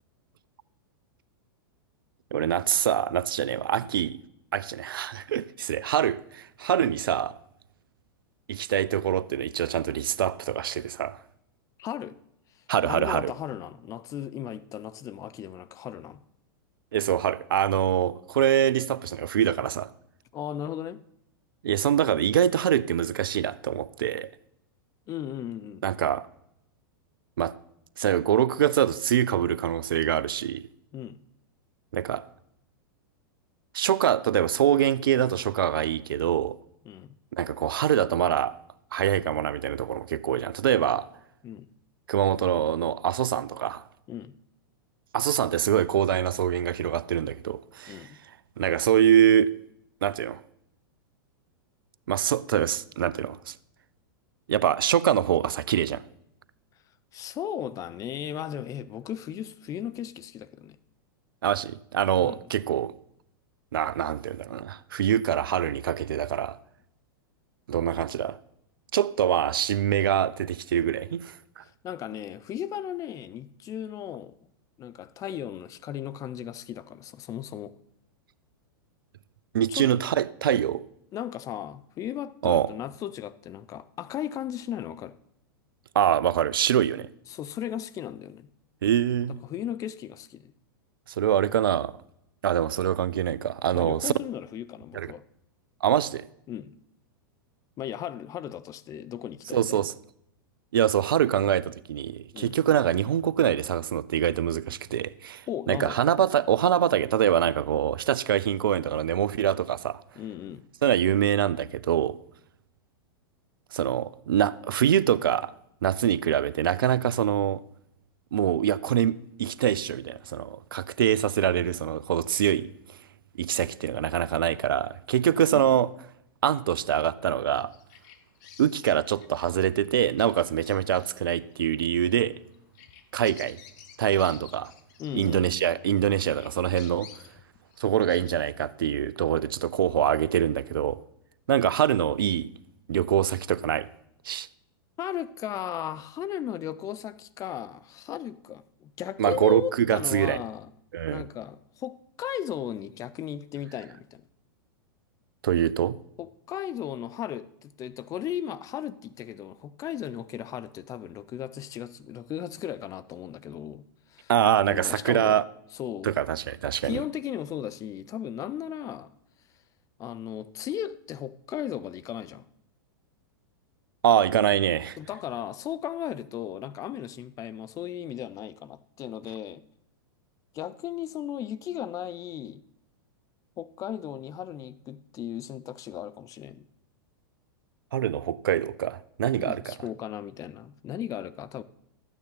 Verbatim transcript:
俺夏さ、夏じゃねえわ。秋、秋じゃねえ。失礼。春。春にさ、行きたいところっていうの一応ちゃんとリストアップとかしててさ。春。春、春、なんでまた春。春なの？夏、今言った夏でも秋でもなく春なの？え、そう、春。あのーこれリストアップしたのが冬だからさ。ああー、なるほどね。いや、その中で意外と春って難しいなって思って、うんうんうんうん。なんか、まあ、最後ご、ろくがつだと梅雨被る可能性があるし、うん。なんか、初夏、例えば草原系だと初夏がいいけど、うん。なんかこう春だとまだ早いかもなみたいなところも結構多いじゃん。例えば、うん。熊本のの阿蘇山とか、うん。阿蘇山ってすごい広大な草原が広がってるんだけど、うん。なんかそういう、なんていうの、まあ、そ、例えば、なんていうの、やっぱ初夏の方がさ、綺麗じゃん。そうだね。まあでも、え、僕冬、冬の景色好きだけどね。あ、マジあの、うん。結構、な、なんていうんだろうな。冬から春にかけてだから、どんな感じだ？ちょっとまあ、新芽が出てきてるぐらい。なんかね、冬場のね、日中の、なんか太陽の光の感じが好きだからさ、そもそも。日ちょっ中の太、太陽。なんかさ、冬場ってなるとあ夏と違ってなんか赤い感じしないのわかる？あ、ああ、わかる。白いよね。そう、それが好きなんだよね。へえ。だから冬の景色が好きで。それはあれかな。あ、でもそれは関係ないか。あまあ旅の、その、行するなら冬かな、やるか。僕は。あ、マジで？うん。まあいいや、春、春だとしてどこに行きたいそうそうそう。いや、そう、春考えたときに、結うん。局なんか日本国内で探すのって意外と難しくて、お、なんかなんで？花畑、お花畑、例えばなんかこう、日立海浜公園とかのネモフィラとかさ、うんうん。そういうのは有名なんだけど、その、な、冬とか夏に比べてなかなかその、もう、いや、これ行きたいっしょ、みたいな、その、確定させられる、その、ほど強い行き先っていうのがなかなかないから、結局その、案として上がったのが、雨季からちょっと外れてて、なおかつめちゃめちゃ暑くないっていう理由で、海外、台湾とか、うんうインドネん。シア、インドネシアとかその辺のところがいいんじゃないかっていうところでちょっと候補を挙げてるんだけど、なんか春のいい旅行先とかないし。春か。春の旅行先か。春か。逆まあご、に思っろくたのがつぐらい。は、うん。なんか、北海道に逆に行ってみたいな、みたいな。というと、北海道の春って言ったこれ今春って言ったけど、北海道における春って多分ろくがつ、しちがつ、ろくがつくらいかなと思うんだけど、ああ、なんかあの、しかも、桜とかそう、確かに確か気温に。的にもそうだし、多分なんなら、あの、梅雨って北海道まで行かないじゃん。ああ、行かないね。だから、そう考えると、なんか雨の心配もそういう意味ではないかなっていうので、逆にその雪がない北海道に春に行くっていう選択肢があるかもしれん。春の北海道か。何があるかな。気候かなみたいな。何があるか、多分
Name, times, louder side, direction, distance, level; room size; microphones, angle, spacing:
voice 1, 2.3-4.2 4.5-7.3 8.5-11.2 12.7-13.3 16.9-19.9 21.6-24.3 25.8-26.2 27.4-27.5 28.0-30.6 31.9-32.2 33.7-36.6 37.3-38.5 38.9-41.1 42.1-43.8 45.1-48.1 48.6-49.5 50.0-50.4 52.1-53.5 54.5-56.0 61.4-62.9 63.7-66.6 67.7-68.4 68.9-71.6 79.5-80.8 82.4-82.7 85.9-87.1 88.8-89.4 91.2-91.9 92.4-94.1 94.9-95.1 95.8-96.2 99.5-99.9 100.7-110.0 110.8-112.1 113.7-115.5 115.8-117.6 118.3-123.0 123.4-125.9 126.4-127.7 128.6-132.4 133.1-133.6 134.0-134.7 135.1-137.1 137.8-141.0 141.5-142.5 142.9-143.9 144.2-144.5 149.2-150.4 150.9-151.2 155.4-156.0 164.3-165.4 166.0-167.0 174.0-175.0 187.9-189.7, right 10 dB, 70° right, 0.4 m, -24 dB
voice 2, 11.8-12.2 12.8-16.2 20.3-21.0 25.1-25.8 30.9-31.2 36.9-37.2 41.4-41.7 44.1-44.3 47.9-48.2 57.1-60.8 62.2-62.4 71.6-74.4 74.8-77.8 79.7-79.9 81.1-85.2 87.3-88.5 89.4-90.5 93.7-95.2 96.5-96.8 97.8-99.9 102.3-102.6 105.5-106.0 110.2-110.6 125.5-125.8 135.0-135.5 145.0-150.7 151.1-154.2 156.2-164.3 164.6-165.4 165.8-166.1 166.8-169.1 170.0-172.5 175.0-179.6 180.5-182.6 183.6-186.6 189.4-191.6, left 11 dB, 30° left, 0.5 m, -36 dB
Bird vocalization bird call bird song, 127.5-135.9 136.2-138.4, left 9 dB, 50° left, 1.0 m, -52 dB
13.0 x 9.0 x 4.0 m
hypercardioid pair, 100°, 12 cm